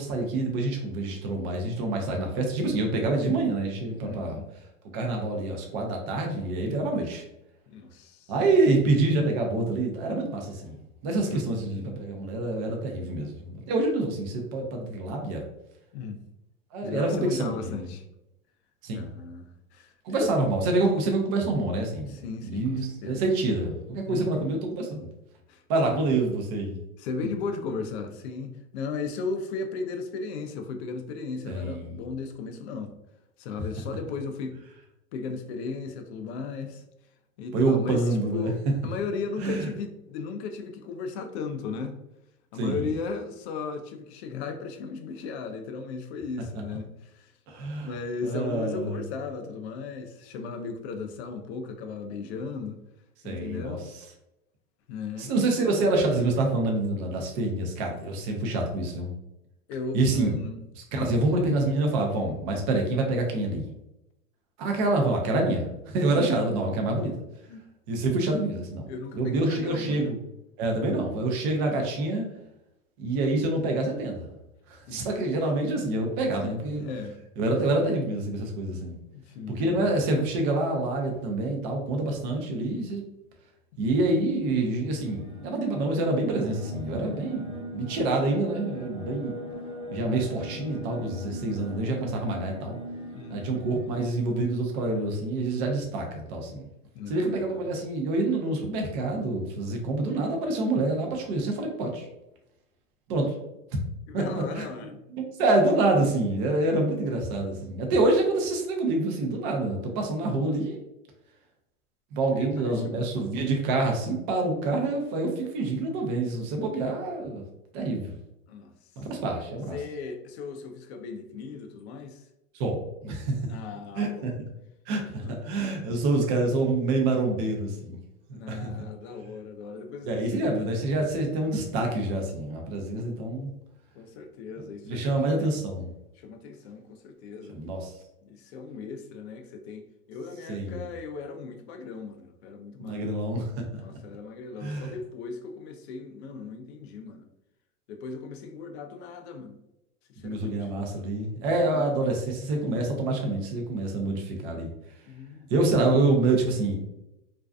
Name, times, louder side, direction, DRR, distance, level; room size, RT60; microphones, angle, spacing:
voice 1, 0.0-4.4 4.9-7.2 8.3-10.8 11.0-15.4 16.7-17.8 18.8-19.1 20.0-25.1 25.7-26.8 31.5-31.9 37.5-38.5 39.4-39.7 42.6-42.9 47.5-47.9 48.2-49.0 53.2-53.8 55.2-59.1 59.9-60.4 60.9-63.6 64.6-67.1 67.9-68.9 69.1-70.1 70.6-72.3 73.0-74.3 74.7-76.8 77.4-78.9 79.6-83.0 83.8-89.3 89.9-92.8 93.3-96.6 97.1-102.1 103.1-103.3 104.1-104.6 105.2-110.8 112.1-117.4 117.7-118.1 119.0-119.8 122.5-123.4 124.0-124.3 124.9-128.0 128.3-128.7 130.1-133.5 134.8-135.9 137.5-137.9 140.5-140.8 142.8-143.5 144.6-144.9 150.2-154.7 155.5-156.8, right 2 dB, 30° right, 2 dB, 0.5 m, -27 dB
voice 2, 4.0-4.5 7.7-8.3 11.3-11.4 15.9-16.2 16.8-18.0 18.9-20.3 22.0-23.3 24.1-24.5 25.5-26.0 27.0-32.9 33.4-34.6 35.1-36.8 37.4-38.6 38.8-42.0 42.5-47.3 47.8-52.8 53.2-53.8 54.9-55.3 59.7-60.6 61.0-61.1 67.5-67.6 68.9-70.1 74.9-75.1 75.3-75.4 76.3-77.2 79.1-79.9 93.1-93.7 96.9-97.6 104.1-105.0 112.2-113.1 118.5-118.7 119.7-122.2 123.5-124.3 125.2-125.3 128.4-130.6 134.0-135.5 136.2-137.6 138.2-143.1 143.7-147.2 147.9-149.6 150.1-150.7 151.4-152.2 155.1-155.5, left 4 dB, 50° left, 6 dB, 0.4 m, -36 dB
sound 1, 84.9-94.1, equal, 15° left, 0.9 m, -40 dB
2.5 x 2.2 x 2.3 m, 0.89 s
hypercardioid pair, 120°, 43 cm